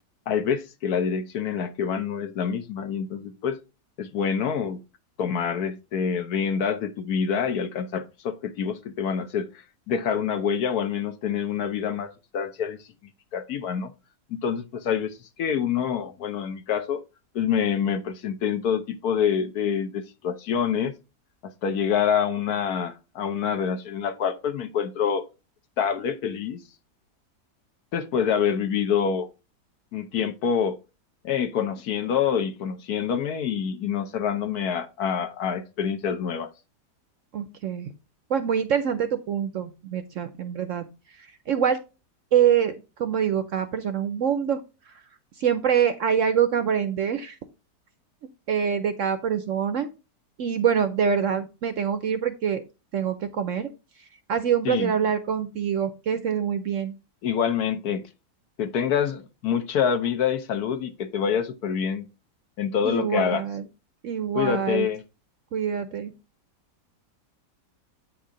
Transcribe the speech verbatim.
hay veces que la dirección en la que van no es la misma y entonces pues es bueno tomar este, riendas de tu vida y alcanzar tus objetivos que te van a hacer dejar una huella o al menos tener una vida más sustancial y significativa, ¿no? Entonces pues hay veces que uno, bueno, en mi caso, pues me, me presenté en todo tipo de, de, de situaciones hasta llegar a una, a una relación en la cual pues me encuentro estable, feliz, después de haber vivido un tiempo eh, conociendo y conociéndome y, y no cerrándome a, a- a experiencias nuevas. Ok. Pues muy interesante tu punto, Mircha, en verdad. Igual, eh, como digo, cada persona es un mundo. Siempre hay algo que aprender eh, de cada persona. Y bueno, de verdad me tengo que ir porque tengo que comer. Ha sido un placer Sí, hablar contigo. Que estés muy bien. igualmente, que tengas mucha vida y salud y que te vaya súper bien en todo lo que hagas. Igual, igual. Cuídate. Cuídate.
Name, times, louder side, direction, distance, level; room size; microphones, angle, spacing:
voice 1, 0.3-3.6 4.0-4.8 5.2-9.5 9.9-12.8 13.3-13.9 14.3-15.1 15.4-17.0 17.3-20.9 21.4-25.2 25.8-26.6 27.9-29.3 29.9-30.8 31.2-36.5 54.6-54.9 57.2-58.0 58.6-62.0 62.6-63.4 64.3-65.0, left 7 dB, 65° left, 1.2 m, -26 dB
voice 2, 37.3-37.9 38.3-40.9 41.5-41.8 42.3-42.7 43.0-44.6 45.4-47.4 48.5-49.9 50.4-52.6 52.9-53.7 54.3-56.9 62.8-63.6 64.0-64.9 65.5-66.1, right 8 dB, 65° right, 0.8 m, -25 dB
8.7 x 4.6 x 3.7 m
omnidirectional pair, 1.8 m